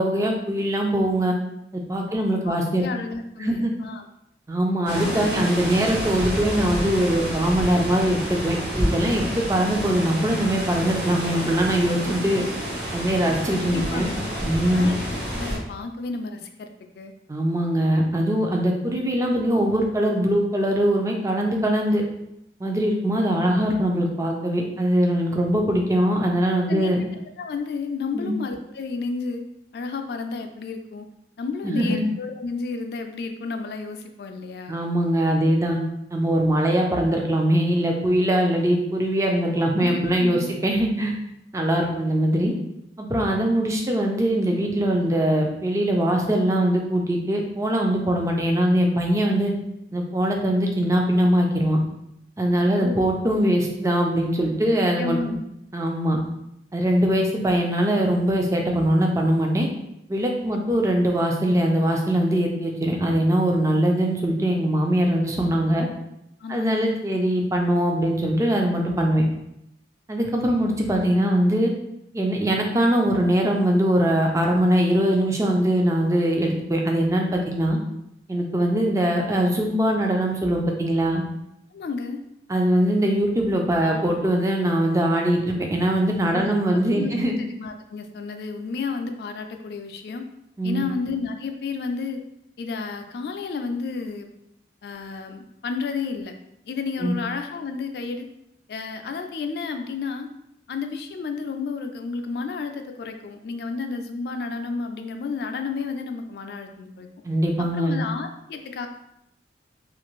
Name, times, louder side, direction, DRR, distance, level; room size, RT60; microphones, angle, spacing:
voice 1, 0.0-1.3 1.7-2.8 3.4-3.7 4.5-12.4 12.9-14.1 14.4-14.9 17.3-22.0 22.6-27.0 28.1-28.3 31.6-32.0 34.7-35.8 36.1-41.1 41.5-42.5 43.0-49.5 49.9-51.8 52.4-55.2 55.7-56.2 56.7-59.7 60.1-65.9 66.5-69.2 70.1-71.7 72.1-77.8 78.3-81.2 82.5-87.4 90.6-90.8 97.0-97.1 107.2-108.0, right 1 dB, 15° right, 1 dB, 0.3 m, -22 dB
voice 2, 2.5-4.0 13.7-14.4 14.7-17.1 26.6-26.9 27.4-29.4 29.7-31.1 31.4-34.8 39.8-40.5 52.6-53.0 54.7-55.4 60.5-60.6 66.4-66.9 81.7-82.2 86.3-90.2 90.6-92.2 92.6-94.3 94.8-96.3 96.7-98.3 98.7-100.3 100.7-107.1 107.7-108.9, left 4 dB, 65° left, 6 dB, 0.3 m, -31 dB
sound 1, 4.9-15.6, equal, 45° right, 1.1 m, -29 dB
2.5 x 2.5 x 3.0 m, 0.82 s
head